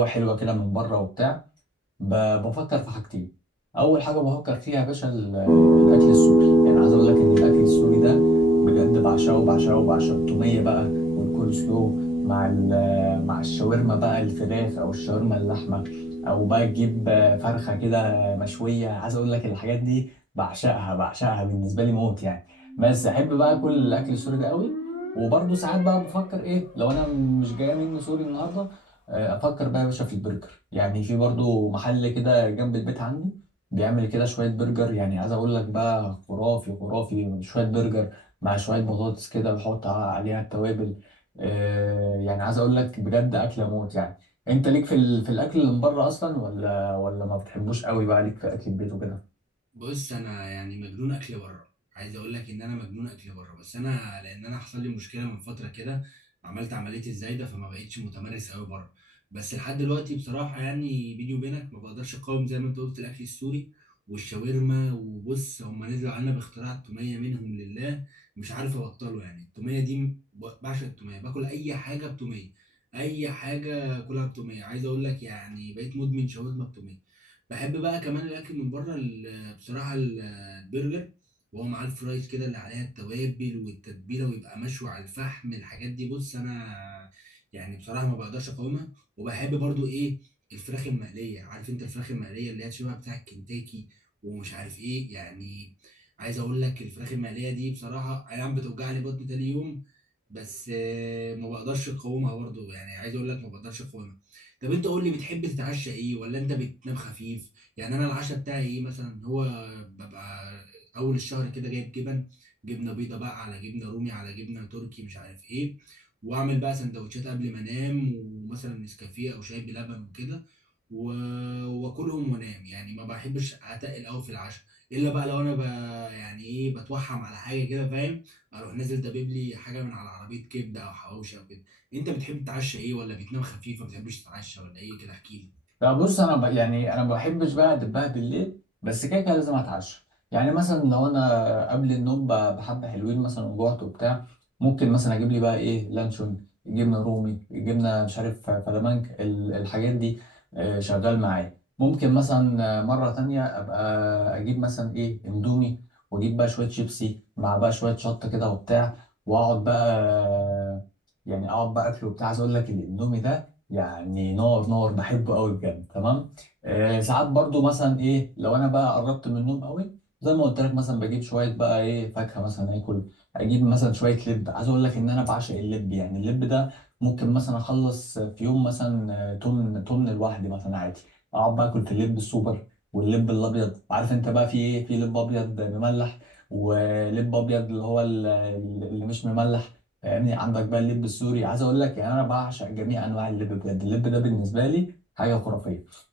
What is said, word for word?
حلوة كده من بره وبتاع، ب- بفكر في حاجتين. أول حاجة بفكر فيها يا باشا ال- الأكل السوري، يعني عايز أقول لك إن الأكل السوري ده بجد بعشقه بعشقه بعشقه. التومية بقى والكول سلو مع ال- مع الشاورما بقى الفراخ أو الشاورما اللحمة، أو بقى تجيب فرخة كده مشوية. عايز أقول لك الحاجات دي بعشقها بعشقها بالنسبة لي موت يعني. بس أحب بقى كل الأكل السوري ده قوي. وبرضه ساعات بقى بفكر إيه لو أنا مش جاية مني سوري النهاردة، آه، افكر بقى يا باشا في البرجر. يعني في برضو محل كده جنب البيت عندي بيعمل كده شويه برجر، يعني عايز اقول لك بقى خرافي خرافي. شويه برجر مع شويه بطاطس كده بحط عليها التوابل. آه، يعني عايز اقول لك بجد اكله موت يعني. انت ليك في ال- في الاكل اللي من بره اصلا، ولا ولا ما بتحبوش قوي بقى، ليك في اكل البيت وكده؟ بص انا يعني مجنون اكل بره. عايز اقول لك ان انا مجنون اكل بره، بس انا لان انا حصل لي مشكله من فتره كده، عملت عمليه الزايده فما بقتش متمرس قوي بره. بس لحد دلوقتي بصراحه يعني بيني وبينك ما بقدرش اقاوم زي ما انت قلت الاكل السوري والشاورما. وبص هم نزلوا علينا باختراع التوميه منهم لله، مش عارف ابطله. يعني التوميه دي ب- بعشق التوميه، باكل اي حاجه بتوميه، اي حاجه كلها بتوميه. عايز اقول لك يعني بقيت مدمن شاورما بتوميه. بحب بقى كمان الاكل من بره ال- بصراحه ال- البرجر، وهو معاه الفرايز كده اللي عليها التوابل والتتبيله، ويبقى مشوي على الفحم. الحاجات دي بص انا يعني بصراحه ما بقدرش اقاومها. وبحب برضو ايه، الفراخ المقليه. عارف انت الفراخ المقليه اللي هي شبه بتاع كنتاكي ومش عارف ايه يعني. عايز اقول لك الفراخ المقليه دي بصراحه اي نعم بتوجع لي بطني تاني يوم، بس آه، ما بقدرش اقاومها برضو. يعني عايز اقول لك ما بقدرش اقاومها. طب انت قول لي بتحب تتعشى ايه، ولا انت بتنام خفيف؟ يعني انا العشاء بتاعي ايه مثلا، هو ببقى اول الشهر كده جايب جبن، جبنه بيضه بقى على جبنه رومي على جبنه تركي مش عارف ايه، واعمل بقى سندوتشات قبل ما انام، ومثلا نسكافيه او شاي بلبن وكده، و- واكلهم وانام. يعني ما بحبش اتقل قوي في العشاء، الا بقى لو انا ب... يعني ايه بتوحم على حاجه كده فاهم، اروح نازل دبيب لي حاجه من على عربيه كبده او حواوشي او كده. انت بتحب تتعشى ايه، ولا بتنام خفيف ما بتحبش تتعشى، ولا ايه كده؟ احكي لي. لا بص، انا ب... يعني انا ما بحبش بقى ادبها بالليل، بس كده كده لازم اتعشى. يعني مثلا لو انا قبل النوم ب- بحبه حلوين مثلا وجوعت وبتاع، ممكن مثلا اجيب لي بقى ايه لانشون، جبنه رومي، جبنه مش عارف فلامنك، ال- الحاجات دي آه، شغال معايا. ممكن مثلا آه، مره تانية ابقى اجيب مثلا ايه اندومي، واجيب بقى شويه شيبسي مع بقى شويه شطه كده وبتاع، واقعد بقى يعني اقعد بقى اكله وبتاع. عايز اقول لك الاندومي ده يعني نار نار، بحبه قوي بجد. تمام. آه ساعات برضو مثلا ايه لو انا بقى قربت من النوم قوي، زي ما قلت لك مثلا بجيب شويه بقى ايه فاكهه مثلا اكل. اجيب مثلا شويه لب. عايز اقول لك ان انا بعشق اللب. يعني اللب ده ممكن مثلا اخلص في يوم مثلا آه، تمن تمن لوحدي مثلا عادي. اقعد باكل في اللب السوبر واللب الابيض. عارف انت بقى في ايه، في لب ابيض مملح، ولب ابيض اللي هو ال- اللي مش مملح. فاهمني؟ عندك بقى اللب السوري. عايز اقول لك يعني انا بعشق جميع انواع اللب بجد. اللب ده بالنسبه لي حاجه خرافيه.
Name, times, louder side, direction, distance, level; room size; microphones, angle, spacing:
voice 1, 0.0-1.4 2.0-3.3 3.7-8.2 8.6-10.9 11.1-12.0 12.2-20.1 20.3-22.4 22.8-24.7 25.1-28.7 29.1-33.3 33.7-41.0 41.4-44.1 44.5-49.2 135.8-138.5 138.8-140.0 140.3-144.2 144.6-146.4 146.6-150.2 150.5-151.5 151.8-155.7 156.1-158.9 159.3-160.8 161.3-163.4 163.7-166.3 166.6-169.9 170.2-173.0 173.3-180.9 181.3-182.6 182.9-186.1 186.5-189.7 190.0-194.9 195.2-195.8, right 1 dB, 20° left, 1.6 m, -24 dB
sound 1, 5.5-18.6, equal, 5° left, 0.5 m, -21 dB
Squeak, 22.6-28.6, right 1 dB, 45° left, 1.1 m, -35 dB
voice 2, 49.7-51.7 51.9-72.5 72.9-81.1 81.5-88.9 89.2-90.1 90.5-93.8 94.2-99.8 100.3-120.4 120.9-135.5, equal, 40° right, 0.8 m, -33 dB
2.9 x 2.5 x 2.5 m
head